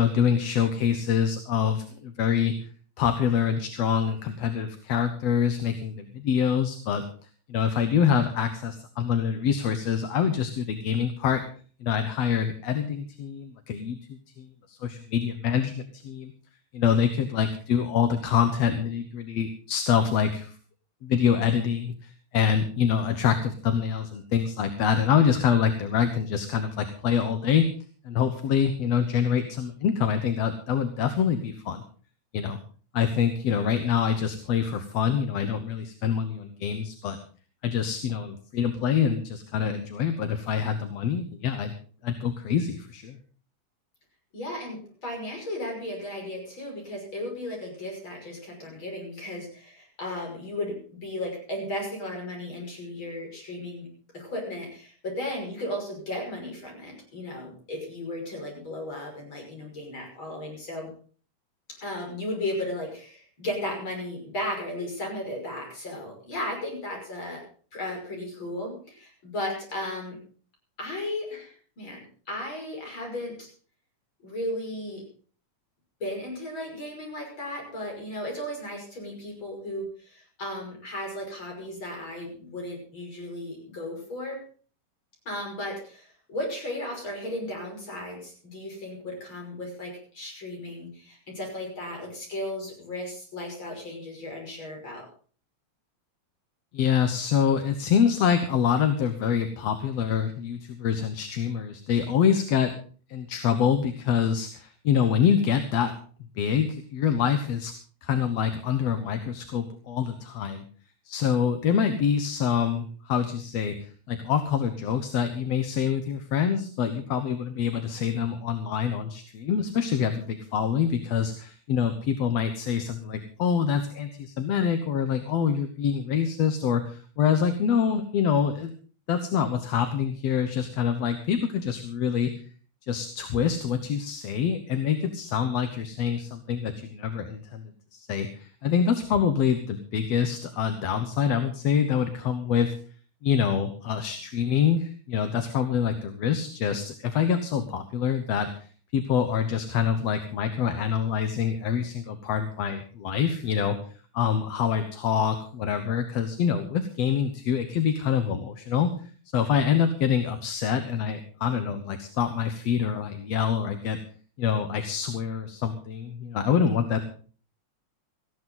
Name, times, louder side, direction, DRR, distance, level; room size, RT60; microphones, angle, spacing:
voice 1, 0.0-2.5 3.0-7.1 7.5-11.4 11.8-14.0 14.4-16.3 16.7-20.6 21.0-27.7 28.1-31.8 32.3-32.6 32.9-37.2 37.6-41.7 42.0-43.2 96.7-102.7 103.1-105.9 106.4-107.7 108.0-110.6 111.1-128.7 129.1-132.3 132.9-142.8 143.2-148.5 148.9-153.8 154.1-158.9 159.3-164.0 164.4-167.0, left 7 dB, 65° left, 8 dB, 2.1 m, -25 dB
voice 2, 44.3-60.9 61.7-67.5 67.7-70.2 70.8-73.5 74.2-75.0 76.0-84.4 85.2-95.1, left 1 dB, 40° left, 1 dB, 6.6 m, -35 dB
18.5 x 14.5 x 3.9 m, 0.41 s
omnidirectional pair, 3.5 m